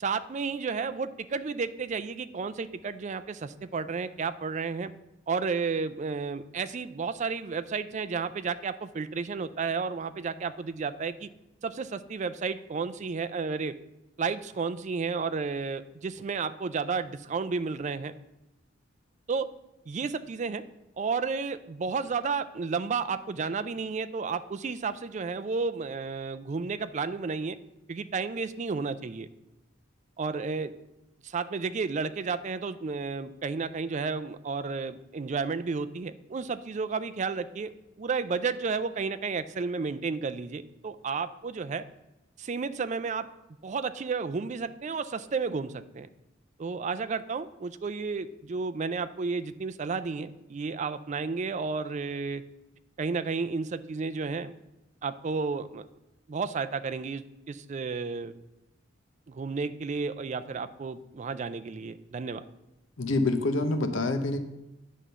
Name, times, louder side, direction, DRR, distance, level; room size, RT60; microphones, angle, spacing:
voice 1, 0.0-4.9 5.3-11.3 11.6-13.7 14.2-18.1 19.3-19.5 19.9-20.6 21.0-27.6 27.9-29.3 30.2-30.7 31.2-37.7 38.0-41.8 42.4-43.3 43.6-46.1 46.6-52.4 53.0-54.5 55.0-55.9 56.3-58.3 59.3-62.4, right 4 dB, 35° right, 12 dB, 0.4 m, -32 dB
voice 2, 63.0-64.4, left 2 dB, 70° left, 8 dB, 0.8 m, -26 dB
9.1 x 3.7 x 6.8 m, 0.94 s
head